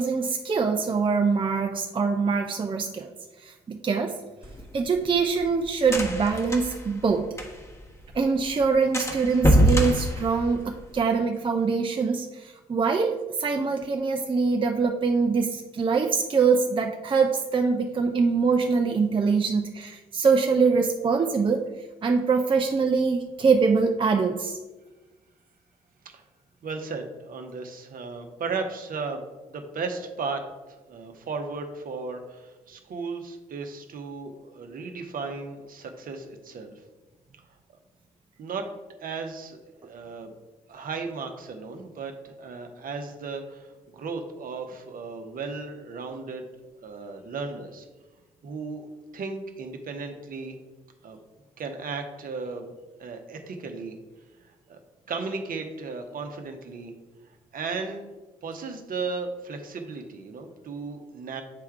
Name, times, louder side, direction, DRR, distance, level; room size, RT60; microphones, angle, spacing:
voice 1, 0.0-3.1 3.4-4.2 4.7-7.3 8.1-21.6 22.0-24.6, right 5 dB, 25° right, 3 dB, 0.6 m, -24 dB
sound 1, 4.4-7.8 8.1-8.2 8.5-8.6 8.9-11.0, equal, 15° left, 1.2 m, -24 dB
voice 2, 26.6-29.2 29.5-30.4 30.7-36.7 38.4-38.7 39.0-40.3 40.7-46.5 46.8-47.9 48.4-48.9 49.1-50.6 51.0-51.2 51.6-52.7 53.0-54.0 54.7-54.8 55.1-56.9 57.5-58.1 58.4-61.4, right 4 dB, 50° right, 5 dB, 1.0 m, -35 dB
7.7 x 3.5 x 4.6 m, 1.2 s
figure-of-eight pair, 45°, 19 cm